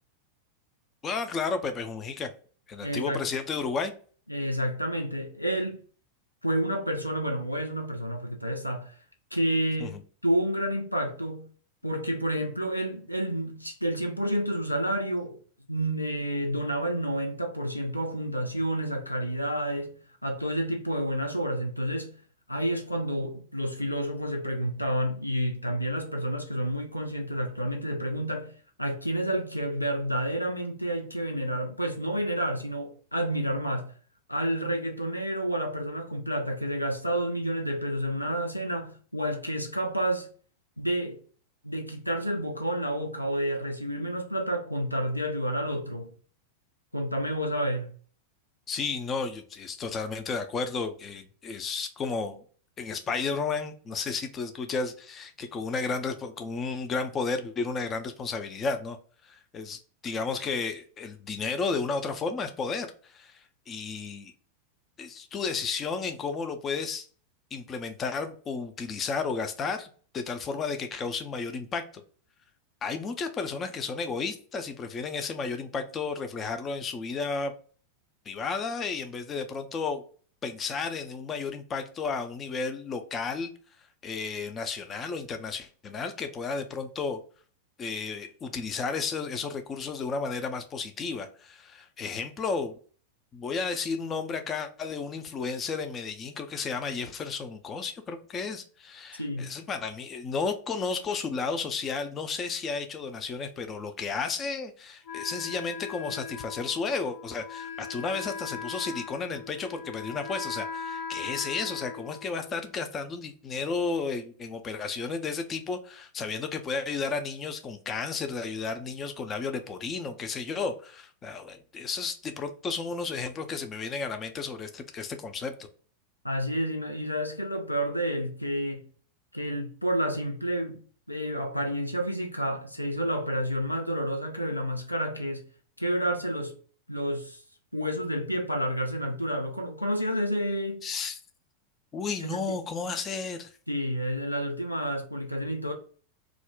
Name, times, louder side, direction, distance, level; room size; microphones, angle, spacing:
voice 1, 1.0-2.3 2.7-3.9 9.8-10.0 48.7-52.4 52.8-59.0 59.2-64.3 65.0-67.1 67.5-69.9 70.1-71.8 72.8-77.5 78.3-80.0 80.4-83.5 84.0-87.2 87.8-92.8 93.3-125.7 140.8-141.2 141.9-143.5, left 4 dB, 25° left, 0.4 m, -33 dB
voice 2, 2.8-3.2 4.3-5.8 6.4-8.9 9.3-11.5 11.8-15.4 15.7-19.9 20.2-22.1 22.5-28.5 28.8-33.9 34.3-40.3 40.8-41.2 41.6-46.1 46.9-47.9 99.2-99.5 126.2-128.8 129.3-130.8 131.1-135.4 135.8-136.5 136.9-137.4 137.7-140.8 142.2-142.6 143.7-145.7, equal, 90° left, 0.4 m, -29 dB
Wind instrument woodwind instrument, 105.1-112.8, left 6 dB, 50° left, 0.8 m, -39 dB
2.4 x 2.0 x 3.5 m
figure-of-eight pair, 90°, 0 cm